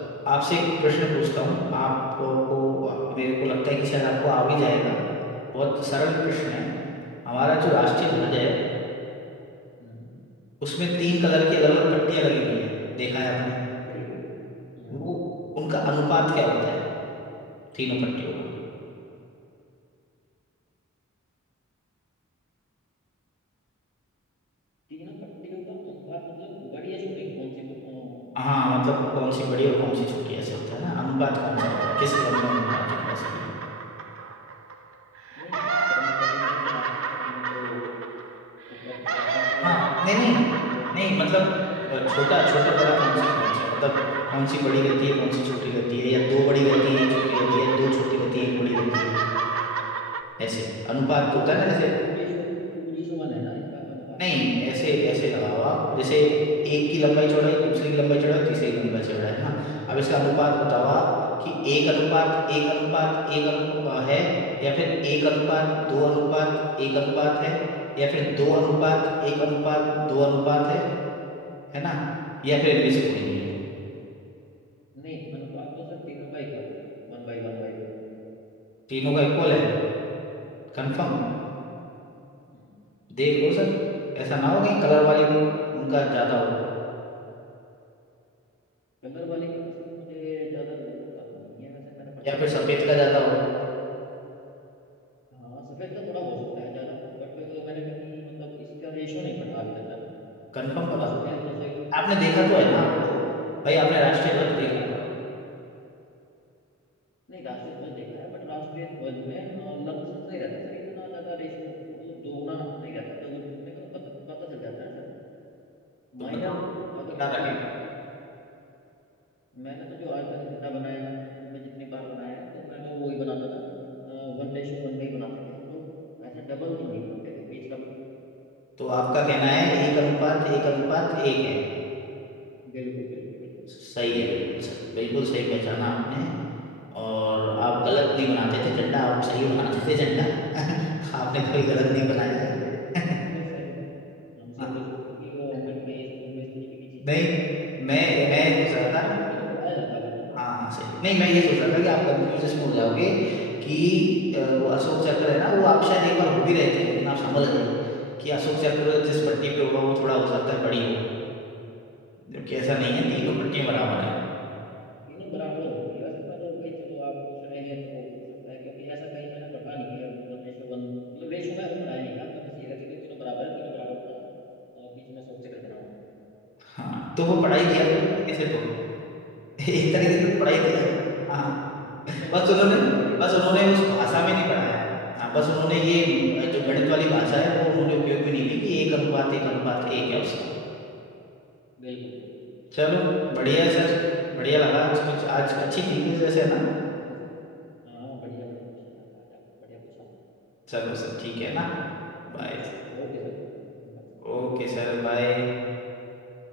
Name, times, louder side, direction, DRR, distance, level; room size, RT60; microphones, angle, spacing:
voice 1, 0.3-5.0 5.5-6.7 7.3-8.6 10.6-13.6 14.9-15.2 15.6-16.8 17.7-18.5 28.4-33.4 39.6-40.4 40.9-41.5 41.9-44.0 44.3-49.1 50.4-51.9 54.2-56.3 56.6-61.0 61.4-64.3 64.6-66.5 66.8-67.6 68.0-70.8 71.7-72.0 72.4-73.5 78.9-79.7 80.7-81.2 83.1-83.8 84.1-85.3 85.7-86.5 92.2-93.4 100.5-101.1 101.9-103.2 103.6-105.0 116.2-116.5 117.2-117.4 128.8-131.6 133.8-136.3 136.9-142.5 144.6-144.7 147.0-147.3 147.8-149.1 150.4-161.0 162.3-164.1 176.7-177.8 179.6-180.8 181.3-181.5 182.1-182.8 183.2-184.8 185.2-190.5 192.7-193.0 193.3-193.9 194.3-196.6 200.7-201.7 202.3-202.6 204.2-205.6, left 1 dB, 35° left, -4 dB, 3.5 m, -23 dB
voice 2, 9.8-10.1 13.8-14.2 14.8-15.0 24.9-28.3 35.3-37.8 38.7-41.3 41.9-42.1 51.1-54.2 60.6-60.9 74.9-76.7 77.1-77.9 82.5-82.7 89.0-92.9 93.6-93.9 95.3-100.0 100.6-102.0 102.5-103.3 104.2-105.0 107.3-114.0 114.3-115.0 116.1-116.7 116.9-117.6 119.5-123.6 124.1-125.8 126.2-127.9 132.7-133.5 137.5-137.8 141.7-143.8 144.4-147.4 148.2-150.3 150.8-150.9 159.1-159.5 162.9-163.4 165.1-174.2 174.7-175.8 177.5-178.2 179.9-181.0 181.7-183.7 184.1-184.8 186.1-186.3 191.8-192.2 192.7-192.8 196.9-197.2 197.8-199.8 201.4-201.7 202.4-203.3 203.8-204.1, left 1 dB, 65° left, -6 dB, 3.3 m, -35 dB
sound 1, 30.5-31.2 31.5-34.7 35.3-45.9 46.1-50.2, right 5 dB, 70° right, 0.8 m, -28 dB
18.5 x 10.5 x 6.0 m, 2.8 s
head